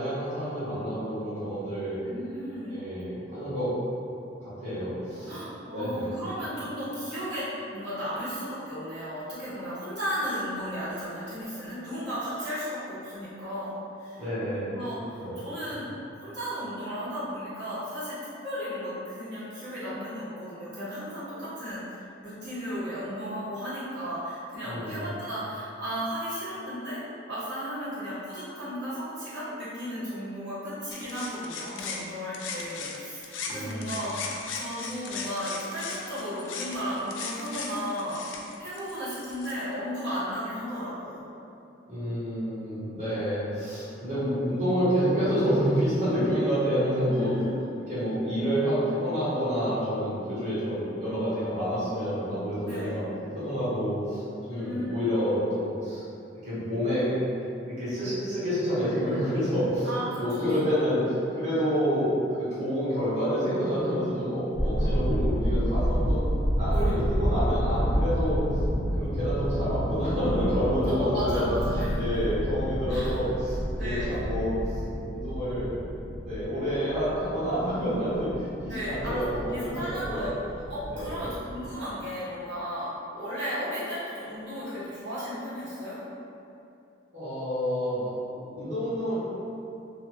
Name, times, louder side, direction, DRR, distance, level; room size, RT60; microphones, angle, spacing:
voice 1, 0.0-2.0 2.7-3.8 4.4-5.4 5.7-6.2 14.2-14.7 15.2-15.4 15.7-15.8 24.6-25.0 33.5-33.9 41.9-47.3 47.8-53.0 53.3-56.0 56.4-57.1 57.7-59.9 60.2-66.2 66.6-68.5 68.9-71.5 72.0-74.8 75.1-75.7 76.2-80.3 80.9-81.2 87.1-89.2, equal, 40° right, -13 dB, 1.0 m, -28 dB
voice 2, 2.0-2.8 5.3-13.7 14.0-14.2 14.5-15.9 16.2-27.0 27.2-38.2 38.6-41.2 47.0-47.5 52.6-52.9 54.5-55.0 59.8-60.7 65.3-65.6 66.7-67.0 70.9-72.0 72.9-73.2 73.7-74.2 78.6-80.3 80.7-86.0, equal, 65° right, -13 dB, 1.0 m, -35 dB
sound 1, 30.9-33.0 33.2-39.5, left 5 dB, 80° left, 0.3 m, -38 dB
sound 2, 64.5-81.7, equal, 60° left, 0.8 m, -29 dB
2.7 x 2.2 x 2.8 m, 2.7 s
head